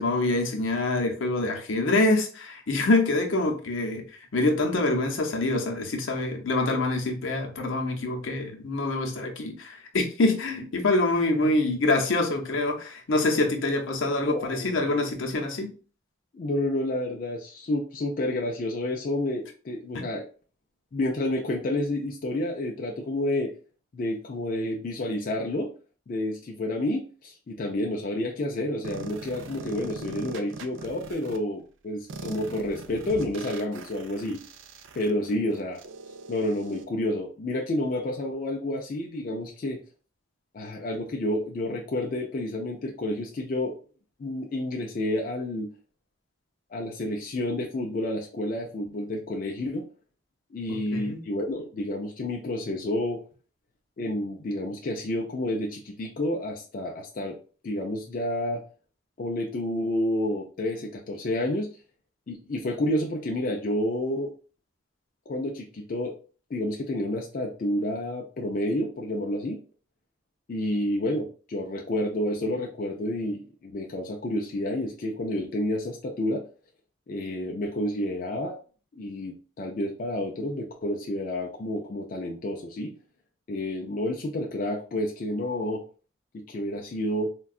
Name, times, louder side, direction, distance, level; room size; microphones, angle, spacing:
voice 1, 0.0-4.1 4.3-15.7 50.7-51.2, left 2 dB, 75° left, 0.7 m, -25 dB
voice 2, 14.2-15.0 16.3-20.2 20.9-23.5 23.9-25.7 26.1-34.4 35.0-35.8 36.3-39.8 40.5-43.8 44.2-45.7 46.7-49.9 50.5-53.2 54.0-57.4 57.6-58.6 59.2-61.7 62.3-64.3 65.3-66.1 66.5-69.6 70.5-76.4 77.1-78.6 78.9-82.9 83.5-85.8 86.3-87.3, left 1 dB, 40° left, 0.4 m, -30 dB
sound 1, 28.8-31.4 32.1-36.8, right 4 dB, 70° right, 0.4 m, -41 dB
3.5 x 2.2 x 2.3 m
head